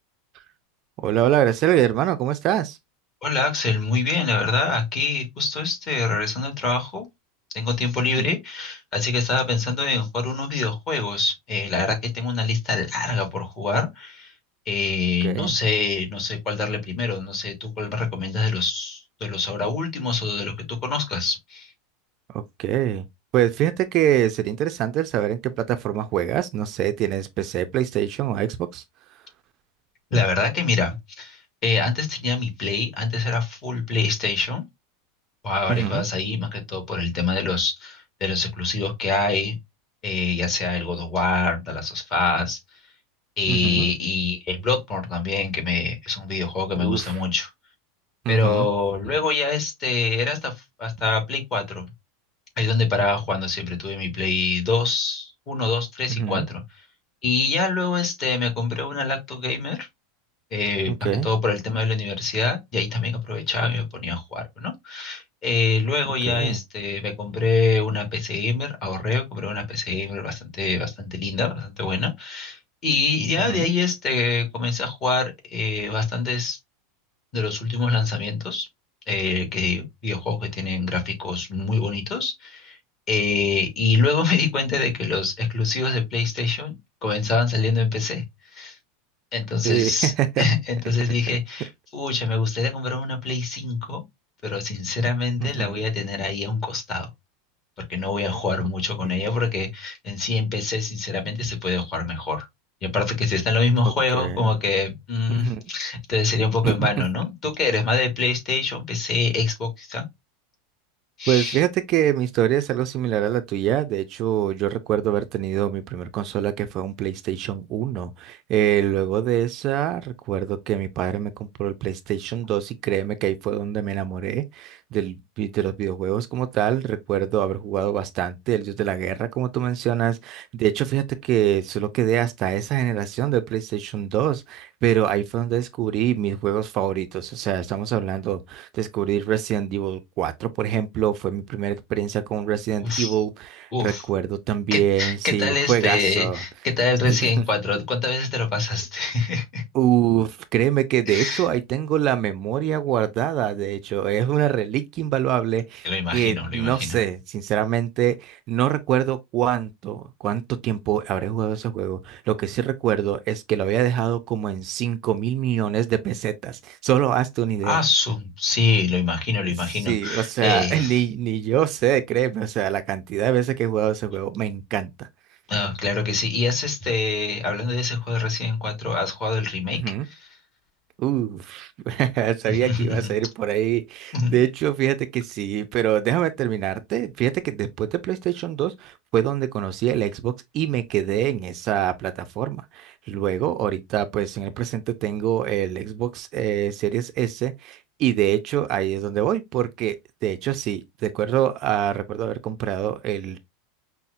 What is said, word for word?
Hola, hola, Graciela, hermano, ¿cómo estás? Hola Axel, muy bien, la verdad. Aquí justo este, regresando al trabajo, tengo tiempo libre, así que estaba pensando en jugar unos videojuegos. Eh, la verdad que tengo una lista larga por jugar. Eh, no Ok. sé, no sé cuál darle primero. No sé, tú cuál me recomiendas de los de los ahora últimos o de los que tú conozcas. Ok, pues fíjate que sería interesante el saber en qué plataforma juegas. No sé, ¿tienes P C, PlayStation o Xbox? La verdad que mira, eh, antes tenía mi Play, antes era full PlayStation. Jugaba varios Ujú. juegos ahí, más que todo por el tema de los, de los exclusivos que hay, eh, ya sea el God of War, The Last of Us, eh, Ujú. y el Bloodborne también, que me, es un videojuego que me gusta Uf. mucho. Ujú. Pero luego ya este, era hasta, hasta Play cuatro, ahí donde paraba jugando siempre. Tuve mi Play dos uno dos tres y Ujú. cuatro. Y ya luego este, me compré una laptop gamer, eh, más que Ok, todo por el tema de la universidad, y ahí también aprovechaba y me ponía a jugar, ¿no? Eh, luego ok. ya este, me compré una P C gamer, ahorré, compré una P C gamer bastante, bastante linda, bastante buena. Y ya de Ujú. ahí este, comencé a jugar eh, bastantes de los últimos lanzamientos, eh, que, videojuegos que tienen gráficos muy bonitos. Eh, y luego me di cuenta de que los exclusivos de PlayStation comenzaban saliendo en P C. Sí. Entonces, entonces dije, pucha, me gustaría comprar una Play cinco, pero sinceramente la Ujú. voy a tener ahí a un costado, porque no voy a jugar mucho con ella, porque en sí en P C sinceramente se puede jugar mejor. Y aparte que si están los mismos Ok. juegos, como que mm, Ujú. entonces sería un poco en vano, ¿no? ¿Tú qué eres? ¿Más de PlayStation, P C, Xbox, quizá? Pues fíjate que mi historia es algo similar a la tuya. De hecho, yo recuerdo haber tenido mi primer consola que fue un PlayStation uno. Eh, luego de esa, recuerdo que mi padre me compró el PlayStation dos y créeme que ahí fue donde me enamoré del, vi- de los videojuegos como tal. Recuerdo haber jugado bastante el Dios de la Guerra, como tú mencionas. De hecho, fíjate que solo quedé hasta esa generación del PlayStation dos, pero ahí fue donde descubrí mis juegos favoritos. O sea, estamos hablando. Descubrí Resident Evil cuatro, por ejemplo, fue mi primera experiencia con Resident Uf, Evil. uf. Recuerdo ¿Qué, también, qué sí, tal este, juegazo. qué tal el Resident cuatro? ¿Cuántas veces te lo pasaste? Uf, créeme que de hecho ahí tengo la memoria guardada, de hecho, es una reliquia invaluable. Lo Eh, imagino, lo no imagino. sé, sinceramente, no recuerdo cuánto, cuánto tiempo habré jugado ese juego. Lo que sí recuerdo es que lo había dejado como en cinco mil millones de pesetas, solo hazte una Ah, idea. su- sí, lo imagino, lo imagino. Sí, o sea, Eh, ni, ni yo sé, créeme, o sea, la cantidad de veces que he jugado ese juego me encanta. ah, claro que sí. Y has este, hablando de ese juego de Resident cuatro, ¿has jugado el remake? Ujú. Uf, sabía que iba a salir por ahí. De hecho, fíjate que sí, pero déjame terminarte. Fíjate que después de PlayStation dos fue donde conocí el Xbox y me quedé en esa plataforma. Luego, ahorita, pues en el presente tengo el Xbox eh, Series S y de hecho ahí es donde voy, porque de hecho sí, recuerdo, ah, recuerdo haber comprado el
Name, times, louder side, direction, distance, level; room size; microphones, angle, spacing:
voice 1, 1.0-2.8 8.0-8.4 15.2-15.5 22.3-23.1 23.3-28.8 35.7-36.0 43.5-43.9 46.8-47.2 48.3-48.7 56.1-56.5 60.9-61.3 66.3-66.6 73.4-73.7 89.6-90.4 95.4-95.8 99.0-99.1 103.8-104.5 105.3-105.6 106.6-106.9 111.3-146.4 147.0-147.3 149.7-155.9 156.1-167.8 169.4-175.1 179.7-180.1 181.0-200.0 200.2-203.4, right 11 dB, 40° right, 0.4 m, -24 dB
voice 2, 3.2-7.1 7.5-14.3 14.6-21.7 30.1-34.6 35.4-39.6 40.0-42.6 43.4-47.5 48.3-51.9 52.6-56.6 57.2-59.9 60.5-76.6 77.3-78.7 79.1-82.8 83.1-86.7 87.0-88.2 88.5-88.8 89.3-94.0 94.4-97.1 97.9-102.5 102.8-110.1 111.2-111.6 142.8-143.2 143.7-144.0 144.7-149.6 151.1-151.5 155.8-157.0 167.6-171.0 175.5-179.8 180.1-180.2 182.5-183.1 184.1-184.4, left 4 dB, 35° left, 1.4 m, -25 dB
5.5 x 2.1 x 2.5 m
supercardioid pair, 140°, 0 cm